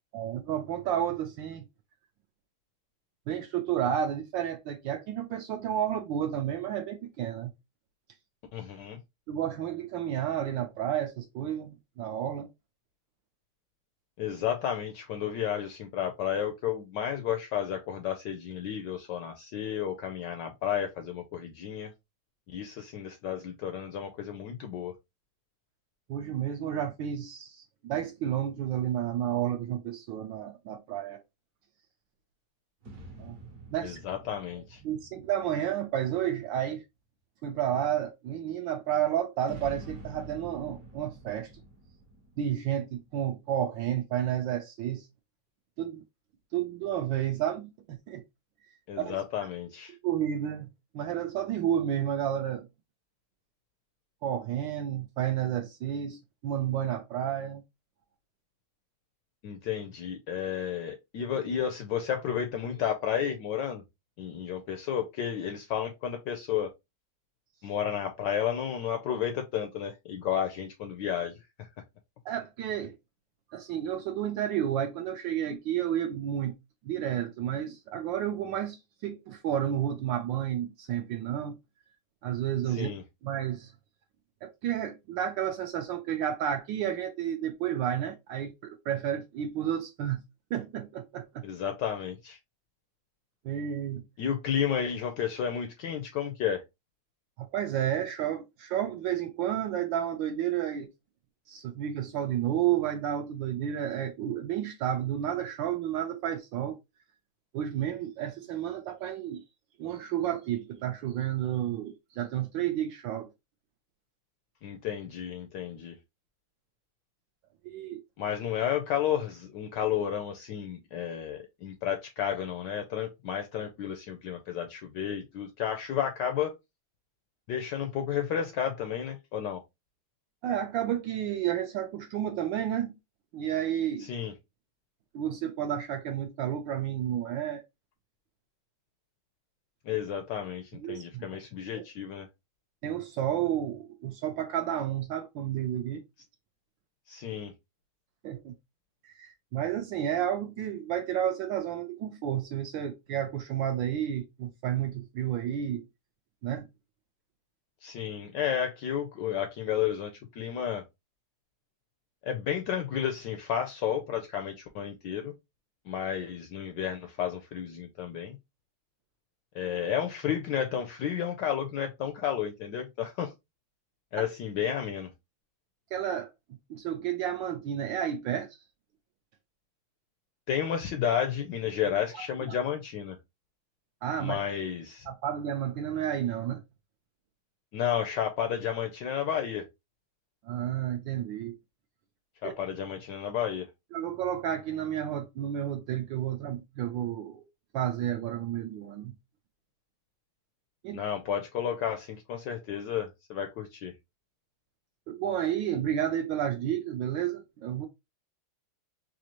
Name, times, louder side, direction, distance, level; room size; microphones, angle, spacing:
voice 1, 0.1-1.7 3.3-7.5 9.3-12.5 26.1-31.2 33.2-33.4 33.7-34.0 34.8-36.8 37.4-41.5 42.4-45.1 45.8-46.0 46.5-48.2 49.0-49.1 50.0-50.7 50.9-52.7 54.2-57.6 72.2-73.0 73.5-76.6 76.8-81.6 82.2-82.9 83.2-83.7 84.4-90.2 90.5-91.4 93.4-94.0 97.4-100.9 101.5-106.8 107.5-109.4 109.8-113.3 117.6-118.0 130.4-133.0 133.3-134.1 135.1-137.6 140.7-141.2 141.7-141.8 142.8-146.0 148.2-148.5 149.0-155.8 156.4-156.7 174.2-174.3 175.9-176.3 176.7-178.6 182.5-182.6 184.0-184.4 185.1-186.6 190.4-191.6 192.4-192.5 193.9-197.4 197.7-199.1 200.8-201.0 205.1-207.9, right 10 dB, 75° right, 1.1 m, -31 dB
voice 2, 8.5-9.0 14.2-21.9 22.5-24.9 33.8-34.8 48.9-50.0 59.4-63.8 64.2-66.7 67.6-71.7 82.7-83.0 91.4-92.4 94.2-96.6 114.6-116.0 118.2-126.5 127.5-129.6 134.0-134.3 139.9-142.3 147.1-147.5 157.8-160.8 162.2-165.3 165.9-168.4 169.5-173.3 174.1-175.1 180.5-183.2 184.2-185.1 187.7-189.7 192.4-193.7 200.9-203.9, left 9 dB, 75° left, 1.0 m, -32 dB
sound 1, 32.8-36.5 39.4-43.2, right 1 dB, 50° right, 1.0 m, -48 dB
4.1 x 2.5 x 2.9 m
omnidirectional pair, 2.4 m